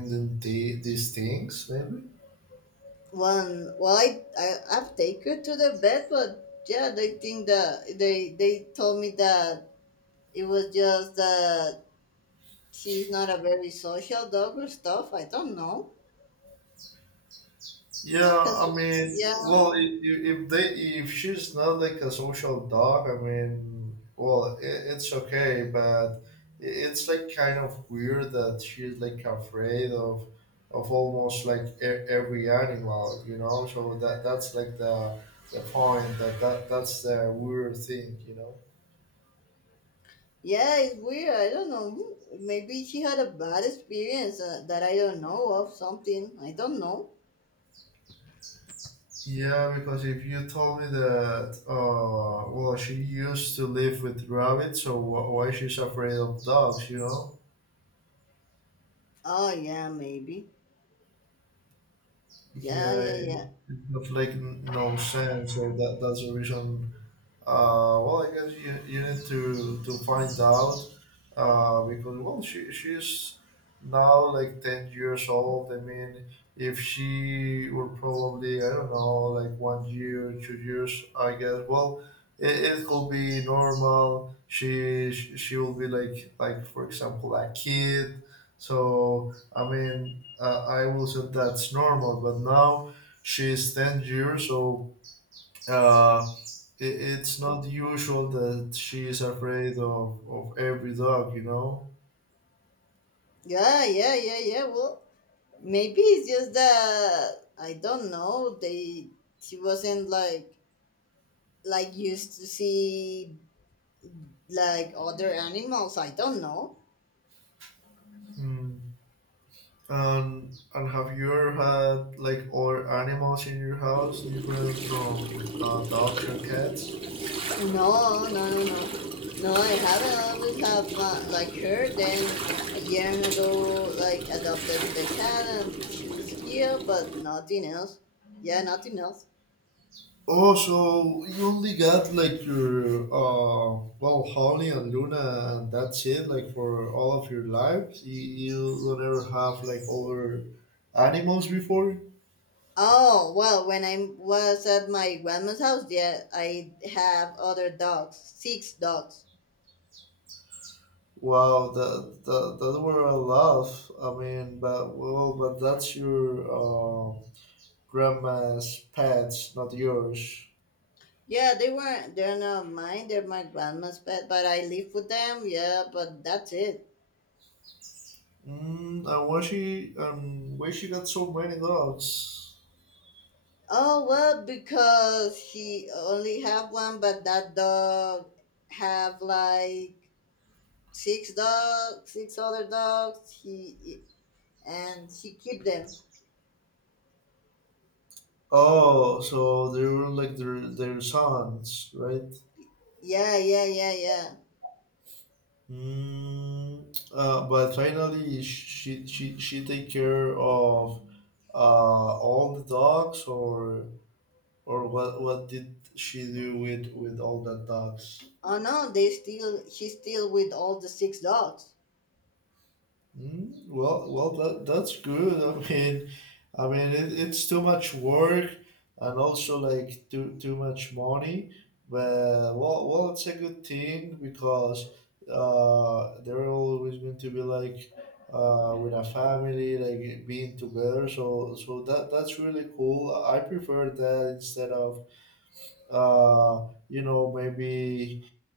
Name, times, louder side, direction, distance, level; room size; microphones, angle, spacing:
voice 1, 0.0-2.0 12.9-13.1 16.8-16.9 17.6-23.9 24.2-26.1 26.6-30.2 30.7-35.2 35.5-38.5 48.4-48.5 48.8-57.3 62.6-63.4 63.7-66.8 67.5-70.9 71.4-73.3 73.8-76.2 76.6-81.9 82.4-84.2 84.5-88.1 88.6-92.9 93.2-101.8 118.4-118.8 119.9-126.9 127.2-127.3 139.9-150.4 150.9-152.0 160.3-160.7 161.2-167.2 167.9-170.4 178.4-182.5 198.5-202.3 204.1-204.2 205.7-211.2 211.5-213.9 214.7-215.6 215.9-218.2 223.1-228.5 229.0-231.4 231.9-234.8 235.3-237.7 238.3-244.9 245.6-246.6 246.9-248.1, right 2 dB, 85° right, 1.7 m, -27 dB
voice 2, 2.8-9.8 10.3-11.7 12.7-15.9 16.4-16.6 18.4-18.6 19.1-19.5 40.4-47.1 59.2-60.4 62.6-63.5 64.7-65.7 89.6-90.0 90.2-90.4 96.9-97.0 103.5-105.0 105.5-109.1 109.4-110.4 111.6-113.3 114.0-116.7 118.1-118.4 124.8-124.9 127.6-129.0 129.4-132.4 132.7-137.9 138.3-139.1 152.8-159.0 171.3-176.8 183.7-188.3 188.7-189.9 190.9-193.2 193.4-194.0 194.6-195.9 203.0-204.3 216.4-216.5 218.4-221.5 238.0-238.2, left 5 dB, 45° left, 0.5 m, -27 dB
Gurgling, 123.9-137.2, right 3 dB, 30° right, 0.6 m, -34 dB
7.6 x 3.4 x 5.8 m
head